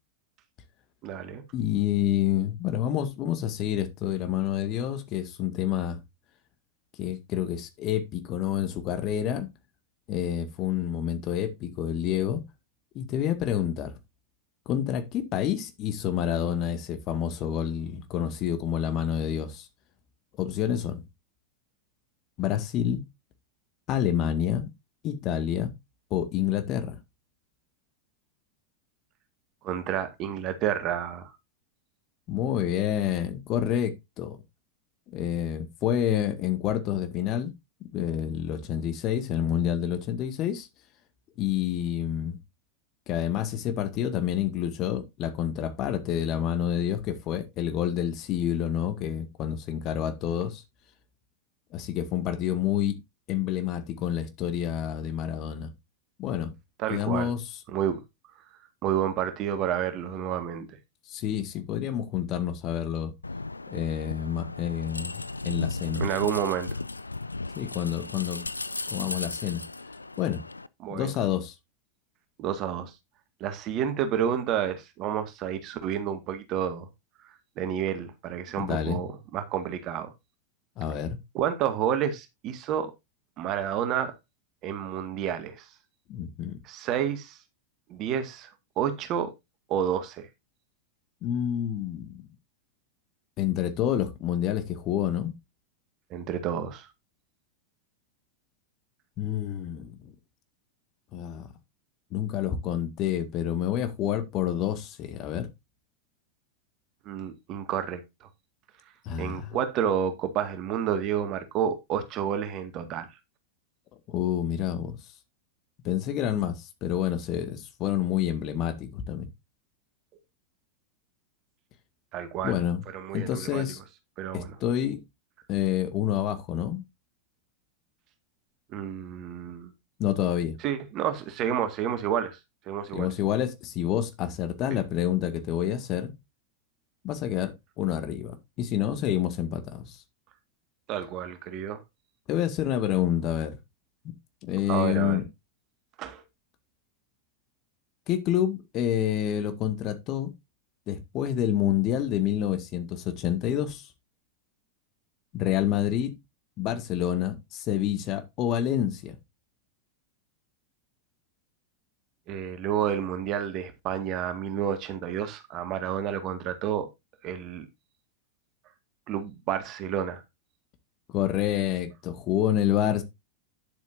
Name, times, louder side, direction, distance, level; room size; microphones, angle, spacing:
voice 1, 1.0-1.4 29.6-31.3 56.8-57.3 57.7-58.0 58.8-60.8 66.0-66.7 70.8-71.1 72.4-72.9 73.4-76.9 77.2-80.1 81.3-82.9 83.4-84.1 84.6-85.7 86.6-87.4 87.9-88.5 88.8-89.3 89.7-90.3 96.1-96.9 107.1-108.3 109.2-113.1 122.1-122.5 122.9-123.7 124.2-124.6 128.7-129.7 130.6-132.4 132.7-133.1 134.7-134.8 140.9-141.8 144.7-145.2 146.0-146.2 162.3-166.9 167.2-167.7 169.1-170.2, right 9 dB, 35° right, 2.0 m, -30 dB
voice 2, 1.5-6.0 7.0-9.5 10.1-12.4 12.9-13.9 14.7-19.7 20.4-21.0 22.4-23.0 23.9-24.7 25.0-25.7 26.1-27.0 32.3-34.4 35.1-37.5 37.9-40.7 41.4-42.4 43.1-50.6 51.7-53.0 53.3-55.7 56.2-56.5 56.9-57.4 61.1-63.1 63.7-66.0 67.5-68.4 68.9-69.6 70.2-70.4 70.9-71.5 78.6-79.0 80.8-81.2 86.1-86.6 91.2-92.1 93.4-95.3 99.2-100.1 101.1-101.5 102.1-105.5 109.0-109.5 114.1-115.0 115.8-119.2 122.4-122.8 123.1-123.8 124.3-125.0 125.5-126.8 130.0-130.6 132.9-136.1 137.0-140.0 142.3-143.6 144.4-145.2 148.1-150.3 150.9-153.9 155.3-156.1 156.6-159.2 171.1-173.0, left 10 dB, 35° left, 2.0 m, -28 dB
sound 1, 63.2-70.7, left 3 dB, 80° left, 0.4 m, -35 dB
10.5 x 8.2 x 2.7 m
figure-of-eight pair, 90°, 0 cm